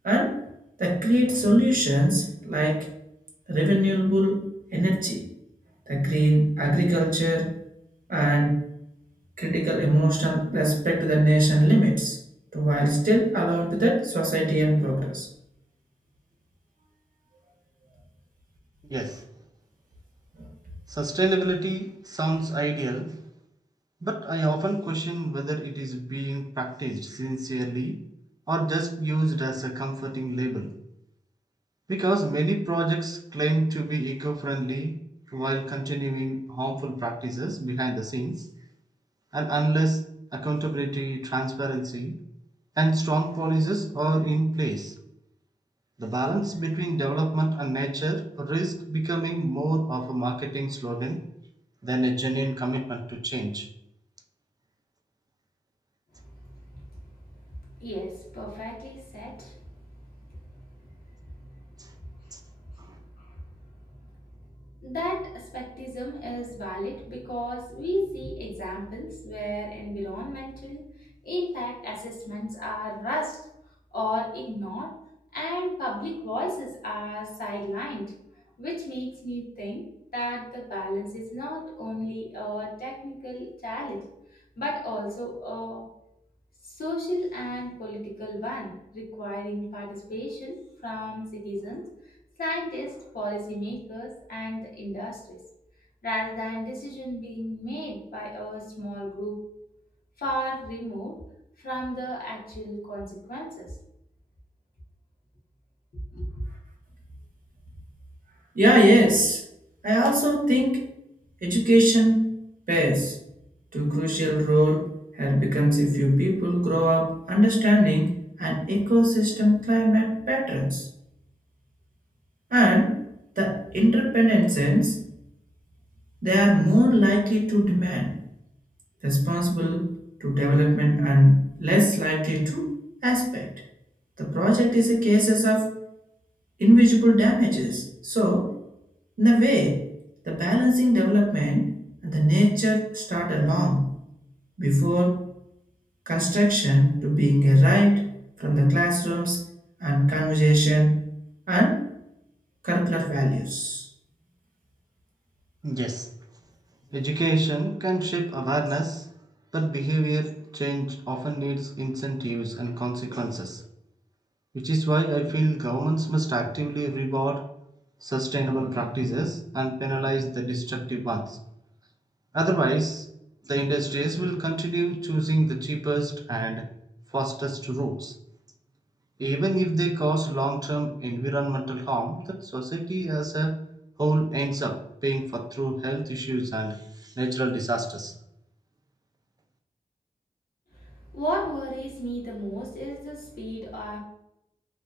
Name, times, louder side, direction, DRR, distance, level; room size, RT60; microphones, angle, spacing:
voice 1, 0.0-0.4 0.8-2.9 3.5-5.2 5.9-7.5 8.1-8.6 9.4-12.2 12.5-15.3 108.5-109.4 109.8-110.8 111.4-112.3 112.7-113.2 113.7-120.9 122.5-123.0 123.4-125.0 126.2-128.2 129.0-129.9 130.2-132.7 133.0-133.5 134.2-135.7 136.6-138.5 139.2-139.9 140.2-141.8 142.0-144.0 144.6-145.2 146.1-148.1 148.4-149.4 149.8-151.0 151.5-151.8 152.6-153.9, equal, 65° right, 0 dB, 0.7 m, -21 dB
voice 2, 18.9-19.2 20.9-23.2 24.0-28.0 28.5-30.7 31.9-34.9 35.3-38.5 39.3-40.0 40.3-42.2 42.8-44.9 46.0-51.2 51.8-53.7 62.3-62.4 62.8-63.0 155.6-156.1 156.9-159.1 159.5-163.6 164.5-167.4 168.0-171.4 172.3-173.1 173.4-176.7 177.1-178.2 179.2-183.6 184.0-188.1, right 2 dB, 25° right, 3 dB, 0.3 m, -27 dB
voice 3, 57.8-59.6 63.2-63.4 64.8-70.8 71.2-73.4 73.9-74.9 75.3-78.1 78.6-79.8 80.1-84.0 84.3-85.9 86.6-91.9 92.4-95.4 96.0-99.4 100.2-101.1 101.6-103.7 106.1-106.4 190.8-194.0, equal, 80° left, -4 dB, 0.8 m, -33 dB
2.7 x 2.1 x 2.4 m, 0.80 s
cardioid pair, 40°, 15 cm